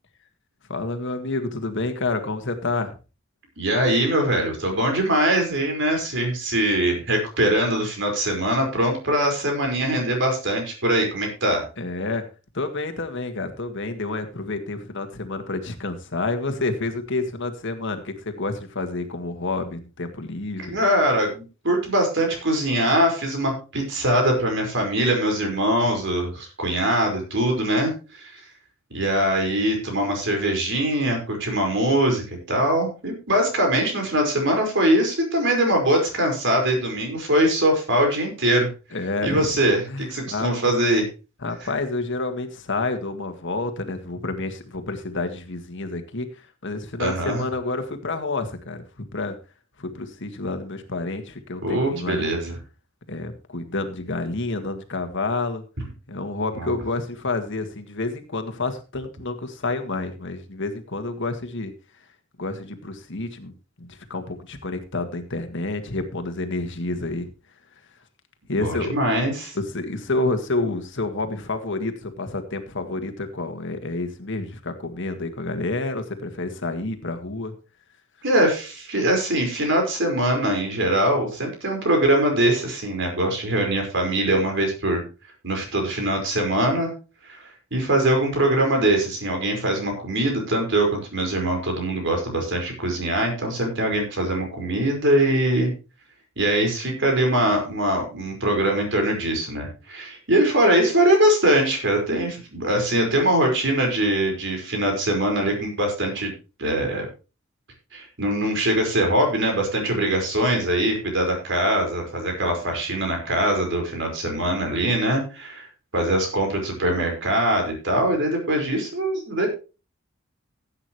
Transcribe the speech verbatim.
Fala, meu amigo, tudo bem, cara? Como você tá? E aí, meu velho, tô bom demais, hein, né? Se, se recuperando do final de semana, pronto pra semaninha render bastante por aí. Como é que tá? É, tô bem também, cara. Tô bem. Dei uma, aproveitei o final de semana para descansar. E você, fez o que esse final de semana? O que que você gosta de fazer aí como hobby, tempo livre? Cara, curto bastante cozinhar, fiz uma pizzada pra minha família, meus irmãos, o cunhado e tudo, né? E aí, tomar uma cervejinha, curtir uma música e tal. E basicamente no final de semana foi isso e também dei uma boa descansada aí domingo, foi sofá o dia inteiro. E É, você, o que que você costuma ra- fazer aí? rapaz, eu geralmente saio, dou uma volta, né? Vou para minhas, vou para cidades vizinhas aqui, mas esse final de semana Aham. agora eu fui pra roça, cara. Fui para, fui pro sítio lá dos meus parentes, fiquei um Uh, tempinho que lá beleza. cuidando de galinha, andando de cavalo. É um hobby que eu gosto de fazer assim, de vez em quando. Não faço tanto não que eu saio mais, mas de vez em quando eu gosto de gosto de ir pro sítio, de ficar um pouco desconectado da internet, repondo as energias aí. E esse Bom é o, o demais. seu, e seu, seu, seu hobby favorito, seu passatempo favorito é qual? É, é esse mesmo, de ficar comendo aí com a galera, ou você prefere sair pra rua? É, fi- assim, final de semana em geral, sempre tem um programa desse, assim, né? Gosto de reunir a família uma vez por no todo final de semana e fazer algum programa desse, assim. Alguém faz uma comida, tanto eu quanto meus irmãos, todo mundo gosta bastante de cozinhar, então sempre tem alguém para fazer uma comida e, e aí fica ali uma, uma- um programa em torno disso, né? E aí, fora isso, varia bastante, cara. Tem, assim, eu tenho uma rotina de, de final de semana ali com bastante. é, não, não chega a ser hobby, né? Bastante obrigações aí, cuidar da casa, fazer aquela faxina na casa do final de semana ali, né? Fazer as compras do supermercado e tal. E daí depois disso, daí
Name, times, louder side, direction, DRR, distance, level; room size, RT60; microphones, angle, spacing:
voice 1, 0.7-3.0 11.8-12.2 12.5-20.8 38.9-39.6 39.9-40.5 41.4-48.8 49.1-49.4 49.8-52.2 53.1-55.6 56.1-61.7 62.4-67.3 68.5-69.0 69.6-77.5, left 2 dB, 60° left, 7 dB, 1.8 m, -29 dB
voice 2, 3.6-11.6 20.7-27.9 28.2-28.4 28.9-38.7 39.2-41.1 47.0-47.4 51.6-52.6 56.5-56.7 68.5-69.5 78.2-85.0 85.4-86.9 87.3-87.4 87.7-95.7 96.4-106.3 106.6-107.1 107.9-115.7 115.9-119.5, right 1 dB, 60° right, 3 dB, 5.1 m, -22 dB
16.5 x 8.9 x 3.2 m, 0.31 s
head